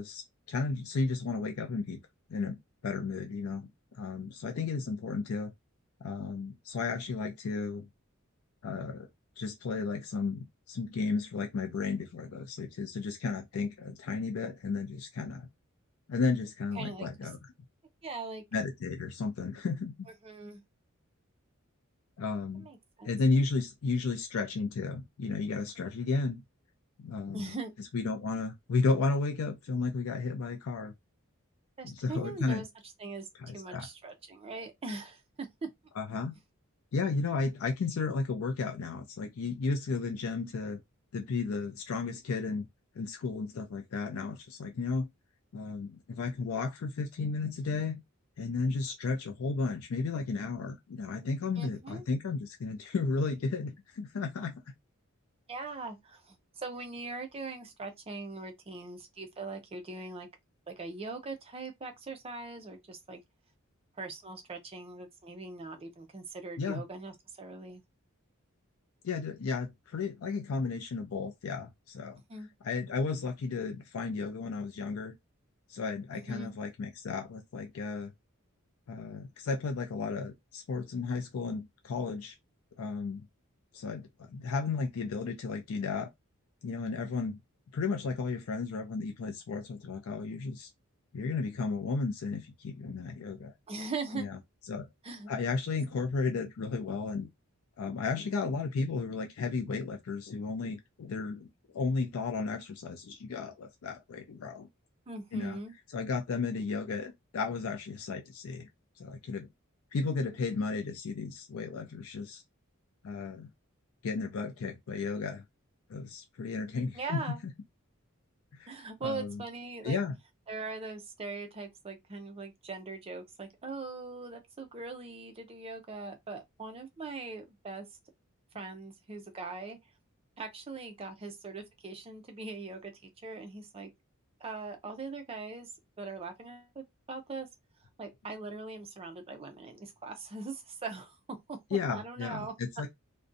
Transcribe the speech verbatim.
It's kind of so you just want to wake up and be in a better mood, you know. Um, so I think it is important too. Um, so I actually like to uh, just play like some some games for like my brain before I go to sleep too. So just kind of think a tiny bit and then just kind of and then just kind of like, like just, yeah, like meditate or something. Mm-hmm. um, and then usually usually stretching too. You know, you got to stretch again. Um, because we don't want to we don't want to wake up feeling like we got hit by a car. So there's no such thing as too much back. Stretching, right? uh-huh. Yeah, you know, I, I consider it like a workout now. It's like you, you used to go to the gym to, to be the strongest kid in, in school and stuff like that. Now it's just like, you know, um, if I can walk for fifteen minutes a day and then just stretch a whole bunch, maybe like an hour, you know, I think I'm mm-hmm. I think I'm just gonna do really good. Yeah. So when you're doing stretching routines, do you feel like you're doing like like a yoga type exercise or just like personal stretching that's maybe not even considered yeah. yoga necessarily? Yeah, yeah, pretty like a combination of both. Yeah. So mm-hmm. I I was lucky to find yoga when I was younger, so I I kind mm-hmm. of like mixed that with like uh uh because I played like a lot of sports in high school and college, um so I'd, having like the ability to like do that. You know, and everyone, pretty much like all your friends or everyone that you played sports with, they're like, oh, you're just, you're going to become a woman soon if you keep doing that yoga. Yeah. So I actually incorporated it really well. And um, I actually got a lot of people who were like heavy weightlifters who only, their only thought on exercise is you got to lift that weight, bro. Mm-hmm. You know, so I got them into yoga. That was actually a sight to see. So I could have, people could have paid money to see these weightlifters just uh, getting their butt kicked by yoga. It was pretty entertaining. Yeah. Well, um, it's funny. Like, yeah. There are those stereotypes, like kind of like gender jokes, like, oh, that's so girly to do yoga. But one of my best friends, who's a guy, actually got his certification to be a yoga teacher. And he's like, uh, all the other guys that are laughing about this, like, I literally am surrounded by women in these classes. So yeah, I don't yeah. know. It's like,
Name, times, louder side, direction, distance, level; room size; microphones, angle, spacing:
voice 1, 0.0-2.0 2.3-3.7 3.9-5.5 6.0-7.9 8.6-9.1 9.4-15.5 16.1-17.4 18.5-20.1 22.2-22.7 23.0-26.4 27.0-30.9 31.8-32.6 33.4-33.9 35.9-36.4 36.9-40.8 41.1-42.7 43.0-45.1 45.5-48.0 48.4-54.5 66.6-66.8 69.0-72.2 72.6-75.1 75.7-78.1 78.9-82.4 82.8-83.2 83.7-86.1 86.6-87.4 87.7-90.7 91.1-93.5 94.1-94.4 94.7-94.9 95.3-97.3 97.8-101.5 101.7-104.7 105.3-105.6 105.9-108.7 109.0-109.5 109.9-112.4 113.0-113.5 114.0-115.4 115.9-117.2 118.5-118.7 119.0-119.4 119.8-120.2 141.7-142.9, left 4 dB, 80° left, 0.4 m, -33 dB
voice 2, 16.8-17.3 18.0-18.4 20.2-20.6 22.6-23.1 27.3-27.7 31.8-32.7 33.0-33.3 33.5-35.7 51.6-52.0 55.5-60.3 60.7-63.2 64.0-67.8 72.3-72.5 76.1-76.5 93.7-94.3 95.0-95.3 105.1-105.7 116.9-117.4 118.7-120.0 120.5-127.9 128.5-129.8 130.4-133.9 134.4-135.7 136.0-137.5 138.0-141.6 141.9-142.5, right 3 dB, 30° right, 0.5 m, -41 dB
2.5 x 2.2 x 2.5 m
head